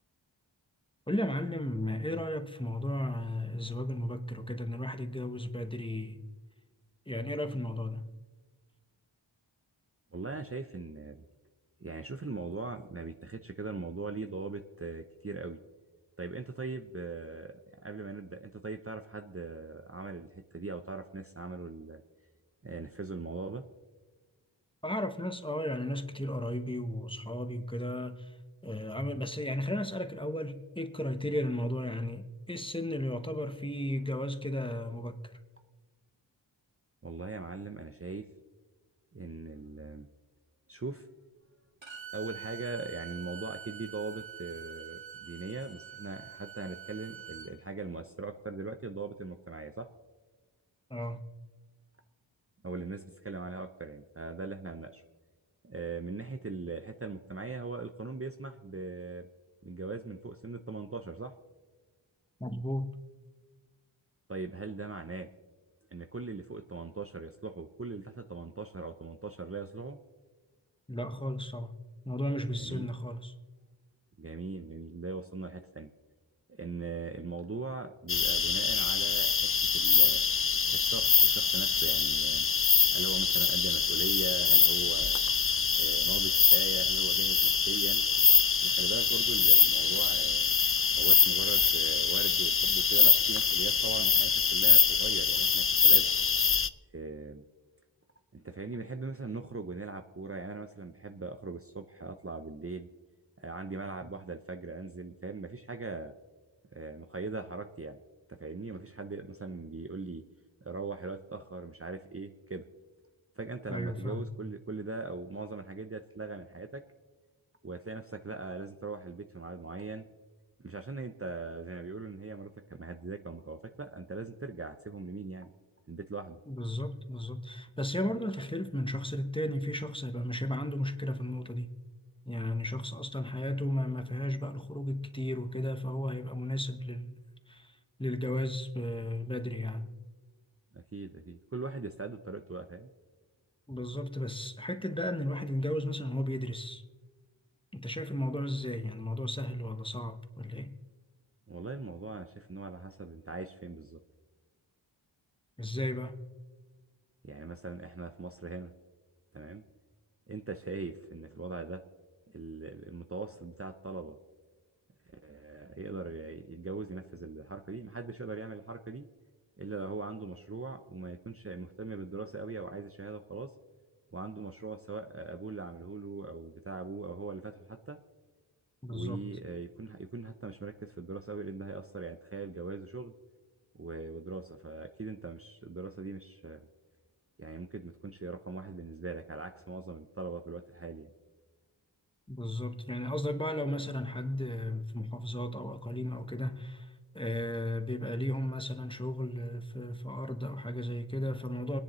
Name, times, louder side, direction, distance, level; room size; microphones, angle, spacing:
voice 1, 1.1-6.2 7.1-8.1 24.8-28.3 28.6-35.2 50.9-51.2 62.4-63.0 70.9-71.7 72.1-73.3 113.7-114.3 126.5-131.7 132.3-137.2 137.5-137.7 138.0-139.8 143.7-146.8 147.7-150.8 155.6-156.2 178.8-179.2 192.3-196.9 197.1-201.8, left 1 dB, 10° left, 1.0 m, -34 dB
voice 2, 10.1-11.2 11.8-15.6 16.2-17.5 17.8-22.0 22.6-23.6 37.0-38.3 39.1-40.1 40.7-41.1 42.1-49.9 52.6-55.0 55.6-59.3 59.6-61.3 64.3-65.3 65.9-70.0 72.6-72.9 74.2-75.9 76.5-79.5 79.7-80.2 80.7-82.5 82.9-85.2 85.7-88.1 88.6-90.5 90.9-96.1 96.9-97.4 98.3-102.9 103.4-106.1 106.7-108.0 108.3-110.2 110.6-112.7 113.4-116.8 117.6-120.0 120.6-125.5 125.9-126.4 140.7-142.9 151.5-154.0 157.2-158.7 159.3-159.6 160.3-161.8 162.3-164.2 165.2-169.0 169.6-173.5 174.1-178.0 178.9-183.1 183.7-186.7 187.4-191.1, right 3 dB, 30° right, 0.6 m, -40 dB
Bowed string instrument, 41.8-47.5, right 9 dB, 65° right, 2.4 m, -45 dB
sound 1, 78.1-96.7, left 6 dB, 30° left, 0.4 m, -24 dB
26.0 x 10.0 x 3.1 m
wide cardioid pair, 40°, 47 cm